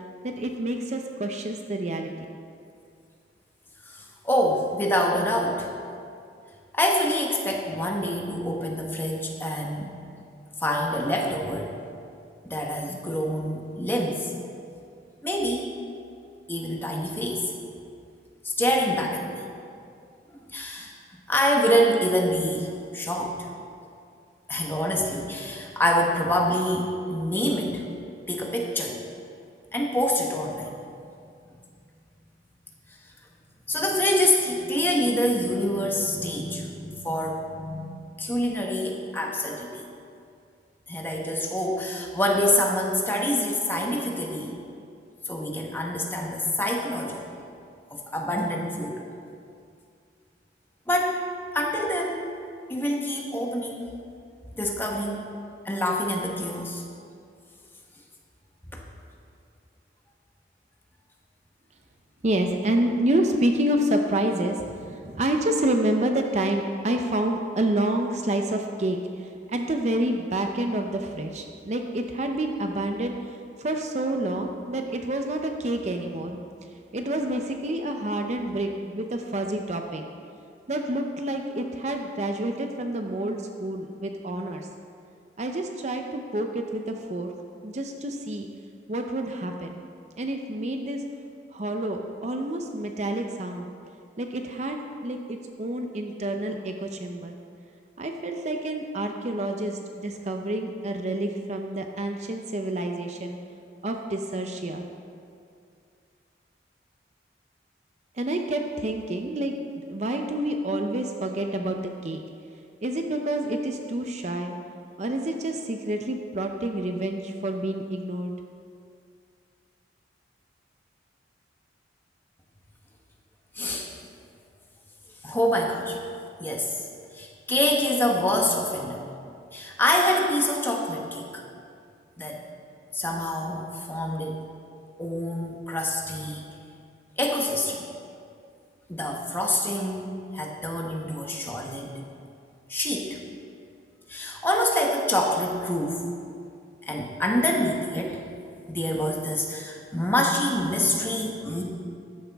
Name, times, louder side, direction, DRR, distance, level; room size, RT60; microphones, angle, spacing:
voice 1, 0.2-2.1 62.2-76.4 76.9-80.1 80.7-84.7 85.4-87.3 87.6-88.5 88.9-89.8 90.2-91.0 91.5-93.7 94.2-97.4 98.0-103.4 103.8-104.8 108.2-109.5 109.9-112.2 112.8-114.6 115.0-118.3, right 1 dB, 40° right, 4 dB, 0.6 m, -28 dB
voice 2, 3.9-5.7 6.7-9.9 10.6-11.7 12.4-14.3 15.2-15.7 16.5-17.5 18.4-19.4 20.3-20.9 21.3-23.5 24.5-27.9 28.3-29.0 29.7-30.7 33.7-37.9 38.2-39.8 40.9-44.6 45.2-47.2 47.9-49.0 50.9-51.2 51.5-52.3 52.7-53.9 54.5-55.2 55.6-56.8 58.7-58.8 123.5-123.9 125.2-126.0 126.4-126.9 127.1-129.0 129.5-131.4 132.2-132.4 132.9-134.4 135.0-136.4 137.2-137.8 138.9-142.0 142.7-143.2 144.1-146.1 146.9-148.2 148.7-151.6, left 1 dB, 10° left, 0 dB, 1.1 m, -26 dB
14.0 x 10.5 x 3.5 m, 2.3 s
head